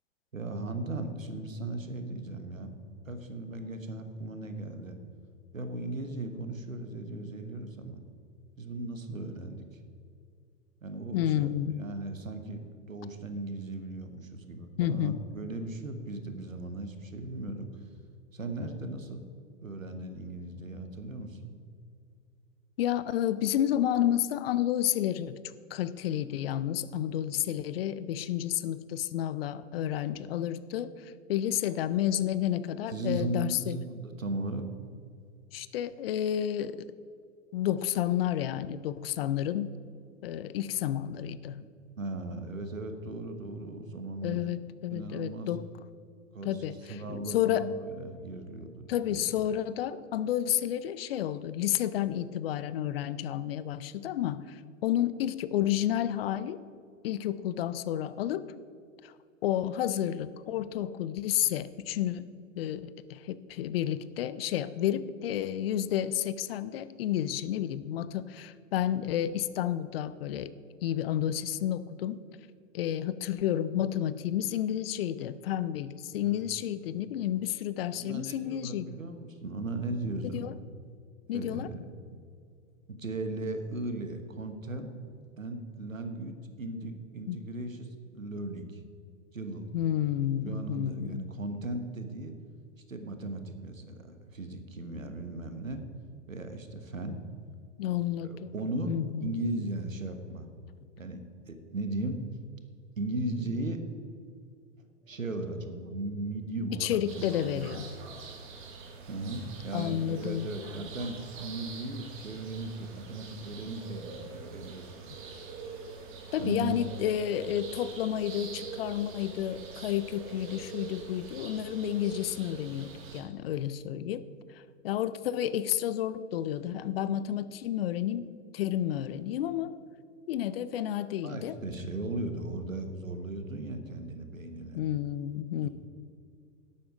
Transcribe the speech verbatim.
Ya Handan, şimdi sana şey diyeceğim ya. Bak şimdi ben geçen aklıma ne geldi? Ya bu İngilizceyi konuşuyoruz, ediyoruz, ediyoruz ama biz bunu nasıl öğrendik? Yani o şey Hmm. yapıyor. Yani sanki doğuştan İngilizce biliyormuşuz gibi Hı hı. falan. Böyle bir şey yok. Biz de bir zamanlar hiçbir şey bilmiyorduk. Sen nerede nasıl öğrendin İngilizceyi hatırlıyor musun? Ya e, bizim zamanımızda Anadolu liseleri çok kaliteliydi yalnız. Anadolu liseleri beşinci sınıfta sınavla öğrenci alırdı ve liseden mezun edene kadar Sizin e, zamanınız dersleri da tam olarak işte e, doksanlar yani doksanların e, ilk zamanlarıydı. ha, evet evet doğru doğru o zamanlar Evet, evet, evet. inanılmaz Dok tabii. sınavlar falan Sonra böyle giriliyordu. Tabii sonradan Anadolu liseleri şey oldu, liseden itibaren öğrenci almaya başladı ama onun ilk orijinal hali ilkokuldan sonra alıp o hazırlık, ortaokul, lise üçünü e, hep birlikte şey yap- verip e, yüzde seksen de İngilizce ne bileyim matı. Ben e, İstanbul'da böyle iyi bir Anadolu Lisesi'nde okudum. E, hatırlıyorum matematiğimiz İngilizceydi, fen bilgisi Ha. İngilizceydi, ne bileyim bir sürü Ona derslerimiz ne diyorlar İngilizceydi. biliyor musun? Ona ne Ne diyor? diyorlar? Ne diyorlar? Ee, C L I L Content and Language Indi- Integration Learning. C L I L. Şu Hmm, an adı yani hmm, content dediği işte matematik mesela, fizik, kimya bilmem ne veya işte fen. E, anladım. Onu Hmm, İngilizce yani şey yapma. Yani e, ne diyeyim? İngilizceyi şey olarak medium olarak İçerikte de kullanıyor. veriyor. Hı hı. Yani evet Anladım. evet. Yani sen İngilizceyi şey öğrenirken, matematik öğrenirken öğreniyorsun. Tabii yani Anladın mı? e, e, toplamaydı, çıkarmaydı, kareköküydü, şuydu buydu. Onların da İngilizcesini öğreniyorduk yani öyle söyleyeyim. Ya orada tabii ekstra zorluk da oluyordu. Hem ben matematiği mi öğreneyim, terim mi öğreneyim ama yine de fena Ama değildi. işte şey oluyordu orada zorluyordun ya kendini beynine. Hmm, hmm.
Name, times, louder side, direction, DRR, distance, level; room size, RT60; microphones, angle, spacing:
voice 1, 0.3-2.7 3.0-5.0 5.5-8.0 8.6-9.6 10.8-11.5 11.8-17.8 18.3-19.3 19.6-21.6 32.9-34.6 42.0-44.4 44.9-45.5 46.3-49.2 76.2-77.1 77.9-80.4 81.3-81.9 82.9-84.9 85.4-88.8 89.3-89.7 90.5-92.3 92.9-95.8 96.3-97.2 98.2-100.5 101.0-102.2 103.0-103.8 105.0-107.6 109.1-115.0 116.4-116.8 131.2-134.8 135.6-135.7, right 2 dB, 85° right, 8 dB, 1.3 m, -37 dB
voice 2, 11.1-11.9 14.8-15.2 18.6-18.7 22.8-25.4 25.7-33.8 35.5-36.9 37.5-39.7 40.2-41.6 44.2-45.7 46.4-47.7 48.9-56.6 57.0-58.5 59.0-59.1 59.4-62.3 62.6-70.5 70.8-72.2 72.7-78.8 80.3-80.5 81.3-81.7 87.3-87.4 89.7-91.2 97.8-98.5 98.9-99.3 106.8-107.9 109.7-110.5 116.3-124.3 124.8-129.7 130.3-131.6 134.7-135.7, left 11 dB, 50° left, 15 dB, 0.6 m, -31 dB
sound 1, 107.1-123.2, right 4 dB, 30° right, 1.9 m, -44 dB
12.0 x 8.5 x 5.1 m, 2.3 s
figure-of-eight pair, 95°, 39 cm